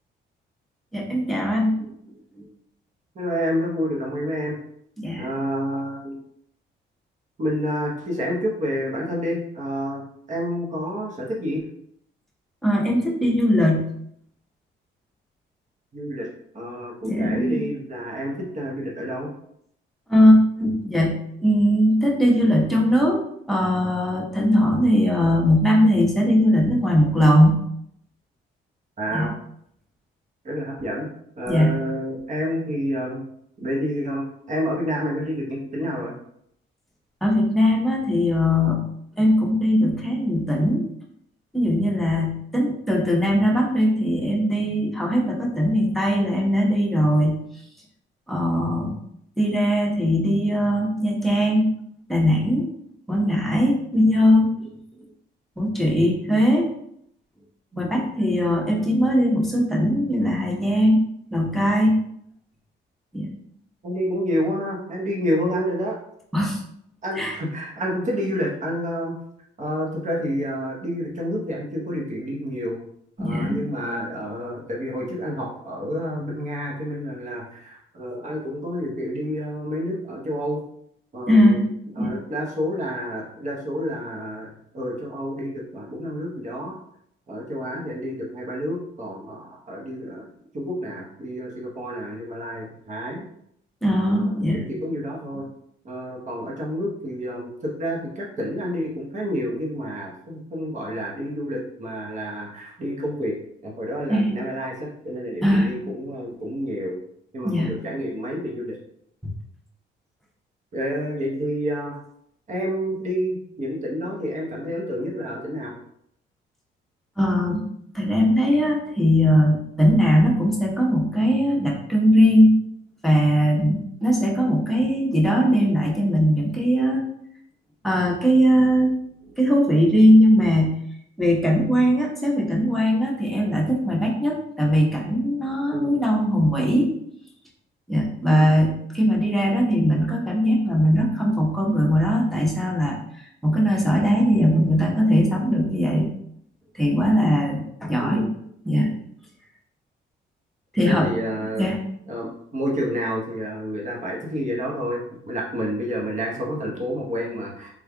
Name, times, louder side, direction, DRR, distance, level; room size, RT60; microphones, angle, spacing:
voice 1, 0.9-1.9 5.0-5.3 12.6-13.8 17.0-17.6 20.1-21.1 21.4-27.6 29.1-29.3 31.5-31.7 37.2-38.9 39.2-40.8 41.5-47.4 48.3-49.0 49.4-51.7 52.1-52.7 53.1-54.7 55.6-56.7 57.8-61.0 61.3-62.0 63.1-63.3 66.3-66.6 67.2-67.4 73.2-73.6 81.3-81.7 82.0-82.2 93.8-94.6 104.1-104.3 105.4-105.7 107.4-107.7 117.2-117.7 117.9-122.6 123.0-127.0 127.8-128.9 129.4-130.7 131.2-136.9 137.9-143.0 143.4-146.1 146.7-148.3 148.6-148.9 150.7-151.1 151.4-151.8, equal, ahead, -2 dB, 1.0 m, -20 dB
voice 2, 3.1-4.6 5.2-6.1 7.4-10.0 10.3-11.7 15.9-16.3 16.5-19.3 29.0-29.3 30.4-31.1 31.4-33.2 33.6-36.1 56.3-56.4 57.7-57.9 58.5-58.8 63.8-66.0 67.0-69.1 69.6-72.8 73.2-80.6 81.1-81.6 81.9-86.8 87.3-90.3 90.5-93.2 94.1-95.5 95.8-103.4 103.6-107.0 107.3-108.8 110.7-112.0 112.5-115.8 135.7-136.0 138.3-138.5 148.1-148.3 150.8-151.7 152.1-157.7, equal, 40° right, -2 dB, 1.0 m, -29 dB
3.5 x 3.3 x 2.3 m, 0.71 s
cardioid pair, 90°, 20 cm